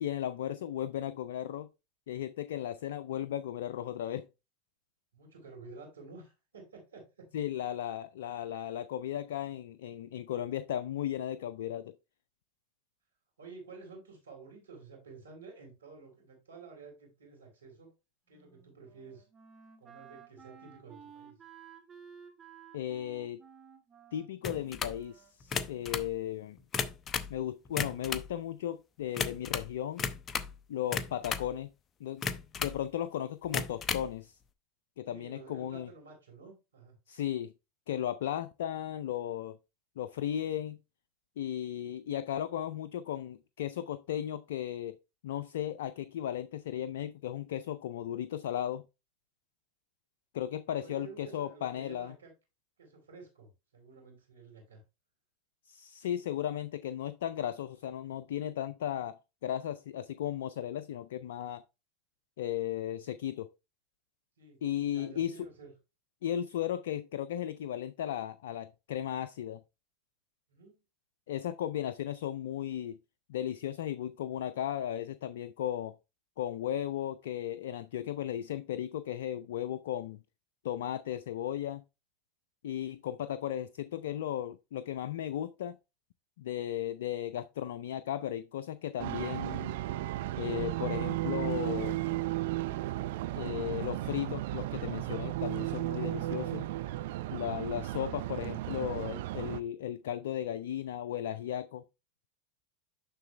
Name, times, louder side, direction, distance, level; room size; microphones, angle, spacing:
voice 1, 0.0-1.7 2.1-4.3 7.3-11.9 22.7-23.4 24.1-26.6 27.3-30.1 30.7-31.7 32.0-32.3 32.6-34.4 35.0-35.9 37.1-37.5 37.9-39.6 40.0-40.8 41.4-44.9 45.2-48.8 50.3-52.1 55.7-61.6 62.4-63.5 64.6-65.3 66.2-69.6 71.3-73.0 73.3-76.0 76.4-80.2 80.6-81.8 82.6-85.8 86.4-89.8 90.4-92.0 93.3-96.7 97.3-101.8, left 11 dB, 75° left, 0.4 m, -35 dB
voice 2, 5.1-7.3 13.4-17.9 18.3-19.3 19.8-21.4 35.1-37.0 50.8-52.3 52.8-54.8 64.4-65.7 70.5-70.8, right 4 dB, 90° right, 4.1 m, -51 dB
Wind instrument woodwind instrument, 18.3-26.1, right 7 dB, 30° right, 2.0 m, -55 dB
sound 1, 24.4-25.0 25.4-26.1 26.6-27.4 27.7-28.3 29.1-29.7 30.0-30.6 30.9-31.5 32.2-32.8 33.4-34.1, left 6 dB, 30° left, 0.7 m, -34 dB
sound 2, 89.0-99.6, right 16 dB, 70° right, 0.5 m, -34 dB
11.5 x 4.0 x 3.2 m
hypercardioid pair, 90°, 0 cm